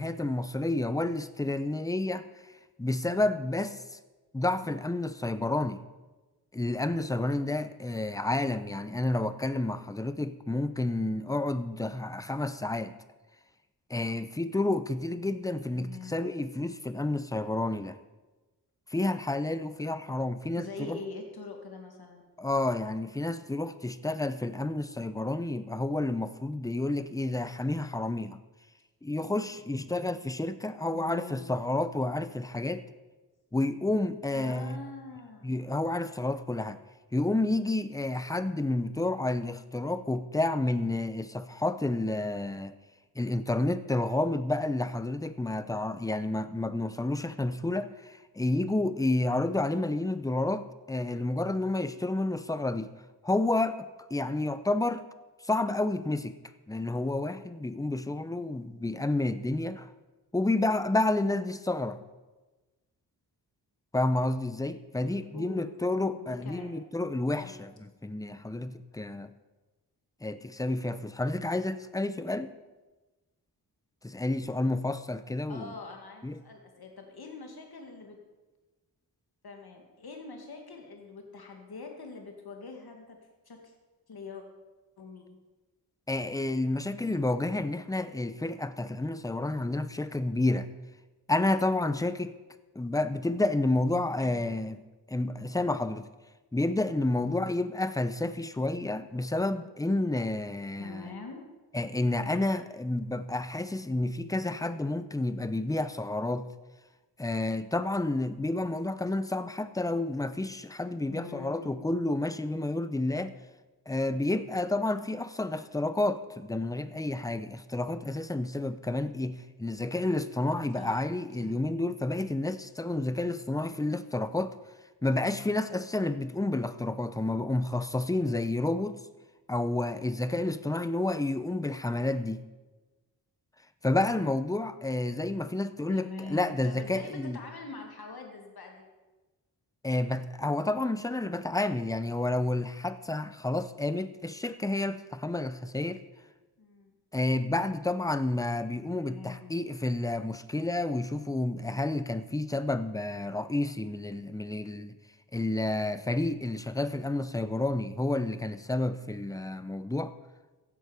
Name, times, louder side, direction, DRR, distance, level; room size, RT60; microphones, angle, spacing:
voice 1, 0.0-2.5 2.8-4.0 4.3-5.8 6.5-13.0 13.9-18.0 18.9-21.0 22.4-28.4 29.0-32.8 33.5-34.8 35.4-36.8 37.1-42.8 43.2-52.9 53.2-55.0 55.4-56.4 56.7-59.9 60.3-62.0 63.9-67.7 68.0-69.3 70.2-72.5 74.0-75.7 76.2-76.4 86.1-90.7 91.3-92.4 92.8-94.8 95.1-96.1 96.5-101.1 101.7-106.5 107.2-113.3 113.9-124.5 125.0-129.0 129.5-132.4 133.8-137.4 139.8-146.0 147.1-155.0 155.3-160.1, left 2 dB, 10° left, 12 dB, 0.6 m, -30 dB
voice 2, 15.7-16.2 20.6-22.2 30.9-31.6 34.3-35.5 64.9-66.7 67.4-67.6 75.5-78.2 79.4-83.2 83.5-83.7 84.1-84.4 85.0-85.4 94.2-94.5 97.1-97.4 100.8-101.4 111.1-111.9 120.8-121.1 121.4-121.5 135.9-138.9 146.6-146.9 148.7-149.6, left 4 dB, 65° left, 2 dB, 2.1 m, -44 dB
15.0 x 11.0 x 5.0 m, 1.2 s
wide cardioid pair, 120°, 41 cm